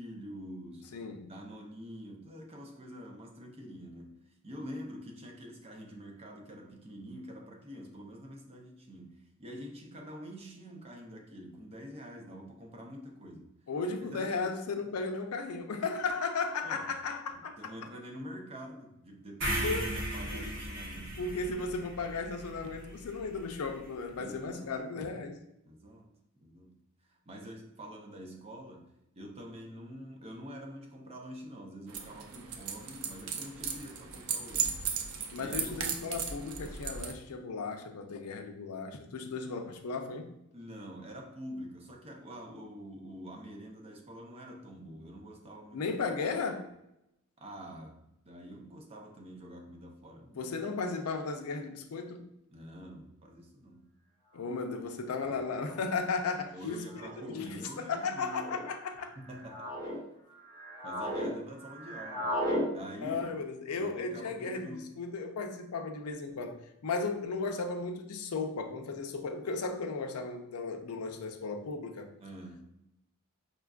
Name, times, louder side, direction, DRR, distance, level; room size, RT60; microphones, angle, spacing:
voice 1, 0.0-0.9 1.2-13.5 14.1-14.5 16.6-16.9 17.6-21.2 24.2-25.2 25.6-34.8 35.4-35.8 40.5-46.2 47.4-50.5 52.5-53.9 55.2-55.5 56.5-58.5 59.2-60.0 60.8-63.4 63.7-64.9 72.2-72.6, equal, 30° right, 1 dB, 0.5 m, -46 dB
voice 2, 0.9-1.3 13.7-17.7 19.6-19.9 20.3-20.5 21.2-25.4 35.3-40.3 45.7-46.7 50.3-52.2 54.3-57.0 57.3-59.1 63.0-72.1, left 4 dB, 90° left, 6 dB, 0.5 m, -35 dB
sound 1, 19.4-23.5, right 1 dB, 55° right, 1.1 m, -36 dB
sound 2, 31.9-37.1, right 6 dB, 80° right, 0.5 m, -36 dB
sound 3, 55.7-56.0 56.9-57.3 58.2-58.6 59.2-60.0 60.4-61.3 61.6-62.6, equal, 20° left, 0.9 m, -35 dB
5.0 x 2.3 x 2.3 m, 0.84 s
head